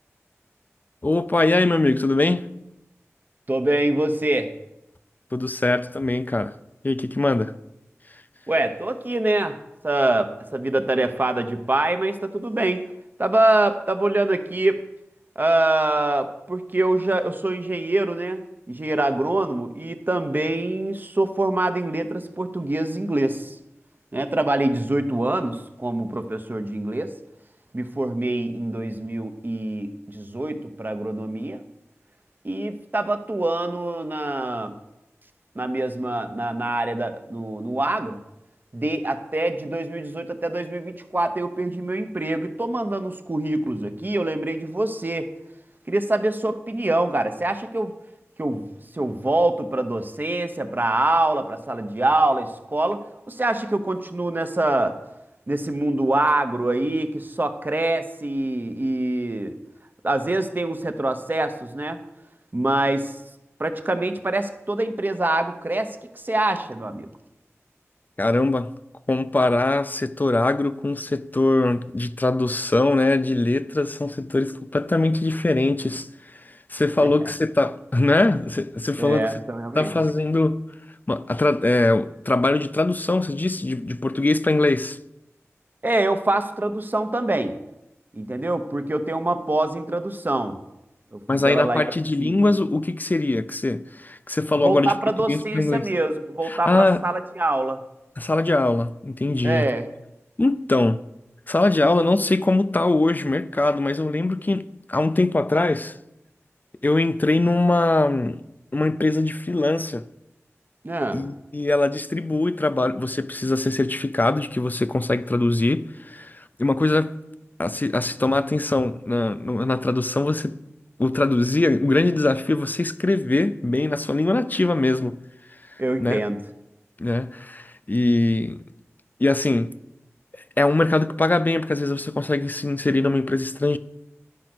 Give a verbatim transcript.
Opa, e aí, meu amigo, tudo bem? Tô bem, e você? Tudo certo também, cara. E aí, o que que manda? Ué, tô aqui, né? Essa, essa vida tarefada de pai, mas tá tudo bem. Tava, tava olhando aqui, ah, porque eu já eu sou engenheiro, né? Engenheiro agrônomo e também sou formado em letras portuguesas e inglês, né? Trabalhei dezoito anos como professor de inglês, me formei em dois mil e dezoito para agronomia e estava atuando na, na mesma na, na área da, no, no agro de até de dois mil e dezoito até dois mil e vinte e quatro. Eu perdi meu emprego e tô mandando os currículos aqui. Eu lembrei de você. Queria saber a sua opinião, cara. Você acha que eu, que eu se eu volto para docência, para aula, para sala de aula, escola, ou você acha que eu continuo nessa nesse mundo agro aí que só cresce e, e às vezes tem uns retrocessos, né? Mas praticamente parece que toda empresa agro cresce. O que que você acha, meu amigo? Caramba, comparar setor agro com setor de tradução, né, de letras, são setores completamente diferentes. Você falou que você tá, né? Você você falou que É, você então tá realmente. fazendo uma- a tra- é, o trabalho de tradução, você disse, de, de português para inglês. É, eu faço tradução também, entendeu? Porque eu tenho uma pós em tradução. Eu Mas fiz aí ela na lá em parte de Brasília. línguas, o o que que seria que você, que você falou agora de Voltar para português para docência inglês? mesmo, voltar para a Ah, sala de aula. a sala de aula, entendi. É, Então, sala de aula, não sei como tá hoje o mercado, mas eu lembro que há um tempo atrás eu entrei numa uma empresa de freelancer e, né? e ela distribui trabalho. Você precisa ser certificado de que você consegue traduzir. E uma coisa a se, a se tomar atenção na, no- na tradução, você o traduzir, o grande desafio é você escrever bem na sua língua nativa mesmo, Eu né? entendo. Né? E, e assim, é um mercado que paga bem, porque às vezes você consegue se inserir numa empresa estrangeira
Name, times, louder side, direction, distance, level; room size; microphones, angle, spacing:
voice 1, 1.0-2.5 5.3-6.6 6.8-7.5 68.2-68.7 69.1-76.1 76.7-79.3 79.8-80.7 81.1-85.0 91.3-95.0 95.3-95.9 96.7-97.0 98.2-99.7 100.4-101.0 101.5-106.0 106.8-108.4 108.7-110.0 111.1-117.2 117.6-120.6 121.0-125.2 126.0-126.2 127.0-128.6 129.2-129.7 130.6-133.8, left 2 dB, 35° left, 0.5 m, -22 dB
voice 2, 3.5-4.5 8.5-9.6 9.8-12.8 13.2-14.8 15.4-18.4 18.7-23.6 24.1-27.1 27.7-31.6 32.4-34.7 35.5-38.2 38.7-45.3 45.9-47.9 48.4-48.6 48.9-55.0 55.5-59.6 60.0-62.0 62.5-63.2 63.6-67.1 77.0-77.1 79.0-79.9 85.8-87.6 88.1-90.6 91.1-91.8 92.2-92.5 94.6-97.8 99.4-99.9 110.8-111.3 125.8-126.4, right 2 dB, 40° right, 0.9 m, -24 dB
11.0 x 5.1 x 6.1 m
wide cardioid pair, 55°, 5 cm